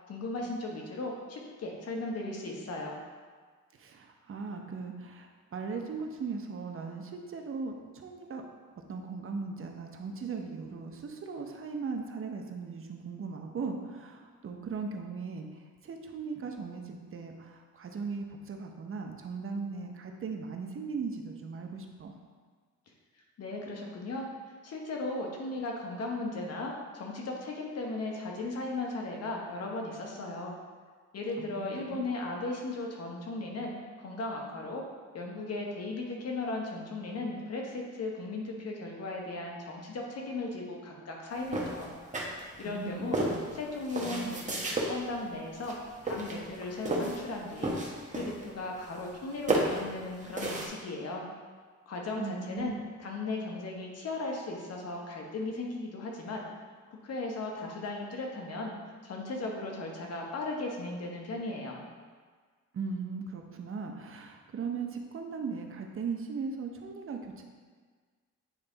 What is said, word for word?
궁금하신 쪽 위주로 쉽게 설명드릴 수 있어요. 아 그 말해준 것 중에서 나는 실제로 총리가 어떤 건강 문제나 정치적 이유로 스스로 사임한 사례가 있었는지 좀 궁금하고 또 그런 경우에 새 총리가 정해질 때 과정이 복잡하거나 정당 내 갈등이 많이 생기는지도 좀 알고 싶어. 네, 그러셨군요. 실제로 총리가 건강 문제나 정치적 책임 때문에 자진 사임한 사례가 여러 번 있었어요. 예를 아 들어 그래? 일본의 아베 신조 전 총리는 건강 악화로, 영국의 데이비드 캐머런 전 총리는 브렉시트 국민투표 결과에 대한 정치적 책임을 지고 각각 사임했죠. 이런 경우 새 총리는 공화당 내에서 당 대표를 새로 선출한 뒤 그 대표가 바로 총리로 임명되는 그런 방식이에요. 과정 자체는 음. 당내 경쟁이 치열할 수 있어서 갈등이 생기기도 하지만, 국회에서 다수당이 뚜렷하면 전체적으로 절차가 빠르게 진행되는 편이에요. 음 그렇구나. 그러면 집권당 내 갈등이 심해서 총리가 교체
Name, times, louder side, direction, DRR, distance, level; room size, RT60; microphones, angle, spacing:
voice 1, 0.1-3.0 23.4-24.3 24.6-30.6 31.1-34.8 35.1-41.9 42.6-43.2 43.5-45.7 46.0-47.7 48.1-51.2 51.9-52.7 53.0-56.5 56.9-58.7 59.0-61.8, left 2 dB, 55° left, 0 dB, 1.4 m, -36 dB
voice 2, 3.8-8.4 8.9-22.2 31.4-32.0 42.6-43.4 44.0-44.3 52.2-52.8 62.7-67.4, right 5 dB, 45° right, 3 dB, 0.9 m, -38 dB
sound 1, 41.5-42.7 43.1-44.9 45.6-45.8 46.1-47.2 47.5-48.5 48.8-50.7, right 2 dB, 25° right, 1.3 m, -32 dB
8.9 x 3.3 x 4.0 m, 1.5 s
cardioid pair, 90°, 30 cm